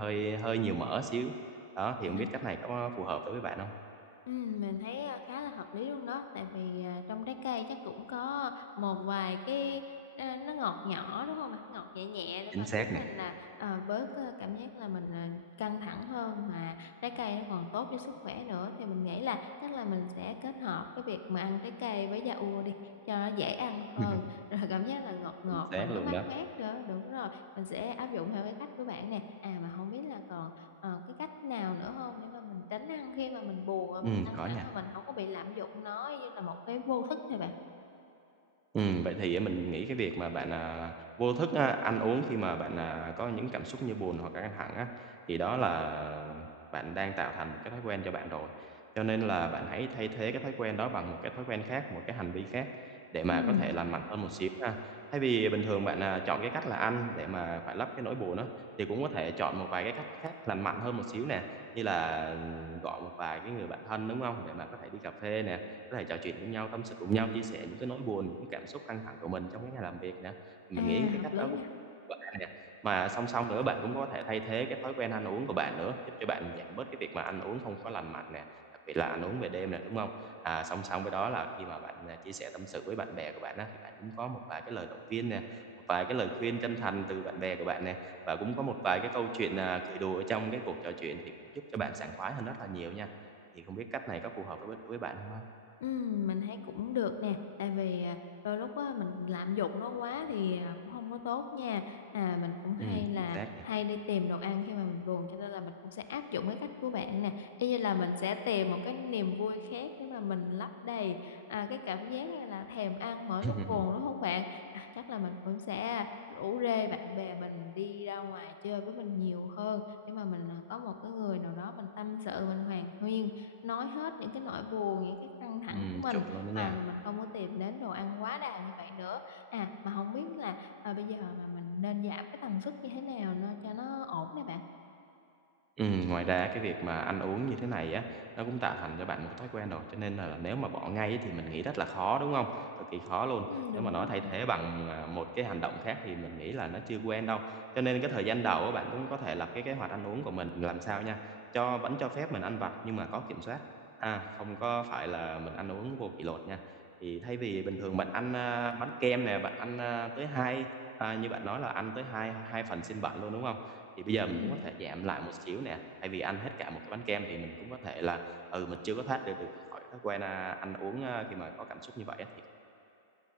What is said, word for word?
hơi hơi nhiều mỡ xíu. Đó, thì hông biết cách này có phù hợp đối với bạn hông? Ừm, mình thấy, a, khá là hợp lý luôn đó, tại vì, à, trong trái cây chắc cũng có một vài cái, ơ, nó ngọt nhỏ, đúng hông bạn? Ngọt nhẹ nhẹ để mà Chính giúp xác mình nè. là, ờ, bớt, ơ, cảm giác là mình, ờ, căng thẳng hơn, mà trái cây nó còn tốt cho sức khỏe nữa. Thì mình nghĩ là chắc là mình sẽ kết hợp cái việc mà ăn trái cây với yaourt đi, cho nó dễ ăn hơn, rồi cảm giác là ngọt Chính ngọt mà xác nó luôn mát đó. mát nữa. Đúng rồi, mình sẽ áp dụng theo cái cách của bạn nè. À, mà hông biết là còn, ờ, cái cách nào nữa hông để mà mình tránh ăn khi mà mình buồn và mình Ừm, căng có thẳng nha. mà mình hổng có bị lạm dụng nó như là một cái vô thức vậy bạn? Ừm, vậy thì á mình nghĩ cái việc mà bạn, à, vô thức á, ăn uống khi mà bạn, à, có những cảm xúc như buồn hoặc căng thẳng á, thì đó là bạn đang tạo thành một cái thói quen cho bạn rồi. Cho nên là bạn hãy thay thế cái thói quen đó bằng một cái thói quen khác, một cái hành vi khác để mà có thể Ừm. lành mạnh hơn một xíu ha. Thay vì bình thường bạn, à, chọn cái cách là ăn để mà phải lấp cái nỗi buồn á, thì cũng có thể chọn một vài cái cách khác lành mạnh hơn một xíu nè, như là, ừm, gọi một vài cái người bạn thân, đúng hông? Để mà có thể đi cà phê nè, có thể trò chuyện cùng nhau, tâm sự cùng nhau, chia sẻ những cái nỗi buồn, những cái cảm xúc căng thẳng của mình trong cái ngày làm việc nè. Mình nghĩ À, cái hợp cách đó lý cũng nè. bạn nè. Mà song song nữa bạn cũng có thể thay thế cái thói quen ăn uống của bạn nữa, giúp cho bạn giảm bớt cái việc mà ăn uống không có lành mạnh nè, đặc biệt là ăn uống về đêm nè, đúng hông? À, song song với đó là khi mà bạn, à, chia sẻ tâm sự với bạn bè của bạn á, thì bạn cũng có một vài cái lời động viên nè, một vài cái lời khuyên chân thành từ bạn bè của bạn nè, và cũng có một vài cái câu chuyện, à, cười đùa ở trong cái cuộc trò chuyện thì cũng giúp cho bạn sảng khoái hơn rất là nhiều nha. Thì không biết cách này có phù hợp đối với đối với bạn hông ha? Ừm, mình thấy cũng được nè, tại vì, à, đôi lúc á mình lạm dụng nó quá thì, à, cũng hông có tốt nha. À, mình cũng Ừm, hay chính là xác nè. hay đi tìm đồ ăn khi mà mình buồn, cho nên là mình cũng sẽ áp dụng cái cách của bạn nè, y như là mình sẽ tìm một cái niềm vui khác để mà mình lấp đầy, à, cái cảm giác như là thèm ăn mỗi lúc buồn, đúng hông bạn? À, chắc là mình cũng sẽ rủ rê bạn bè mình đi ra ngoài chơi với mình nhiều hơn để mà mình, à, có một cái người nào đó mình tâm sự, mình hàn huyên, nói hết những cái nỗi buồn, những cái căng thẳng của Ừm, mình, chuẩn luôn đó ờ, nha. mình không có tìm đến đồ ăn quá đà như vậy nữa. À, mà hổng biết là, ờ, bây giờ mà mình nên giảm cái tần suất như thế nào no cho nó ổn nè bạn? Ừm, ngoài ra cái việc mà ăn uống như thế này á, nó cũng tạo thành cho bạn một cái thói quen rồi, cho nên là nếu mà bỏ ngay á thì mình nghĩ rất là khó, đúng hông? Cực kỳ khó luôn. Ừm, Nếu mà đúng nói thay rồi. thế bằng, à, một cái hành động khác thì mình nghĩ là nó chưa quen đâu. Cho nên cái thời gian đầu á, bạn cũng có thể lập cái kế hoạch ăn uống của mình làm sao nha, cho vẫn cho phép mình ăn vặt nhưng mà có kiểm soát, a, không có phải là mình ăn uống vô kỷ luật nha. Thì thay vì bình thường bạn ăn, a, bánh kem nè, bạn ăn, a, tới hai a, như bạn nói là ăn tới hai hai phần xiên bẩn luôn, đúng hông? Thì bây giờ mình cũng có Ừm. thể giảm lại một xíu nè, thay vì ăn hết cả một cái bánh kem thì mình cũng có thể là, ừ, mình chưa có thoát được được khỏi cái thói quen, a, ăn uống, a, khi mà có cảm xúc như vậy á thì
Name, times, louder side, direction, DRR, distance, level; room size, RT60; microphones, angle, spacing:
voice 1, 0.0-1.3 1.8-3.7 12.5-13.0 24.0-24.1 25.5-26.2 34.0-34.7 38.7-48.7 49.0-52.7 53.1-54.8 55.1-58.5 58.8-61.4 61.7-65.6 65.9-70.3 70.7-71.1 71.4-71.5 72.1-72.5 72.8-78.4 78.9-85.6 85.9-91.2 91.7-93.1 93.5-95.5 102.8-103.5 113.4-113.8 125.7-126.7 135.8-153.6 154.0-156.6 157.0-160.7 161.0-172.5, right 5 dB, 20° right, 7 dB, 0.3 m, -35 dB
voice 2, 4.3-9.8 10.2-13.3 13.6-22.7 23.1-24.2 24.5-37.5 53.3-53.7 70.7-71.7 95.8-98.2 98.4-119.8 120.1-126.2 126.5-134.6 143.5-144.4 164.3-164.6, left 8 dB, 70° left, 10 dB, 0.3 m, -36 dB
9.3 x 3.5 x 4.2 m, 2.7 s
hypercardioid pair, 145°, 0 cm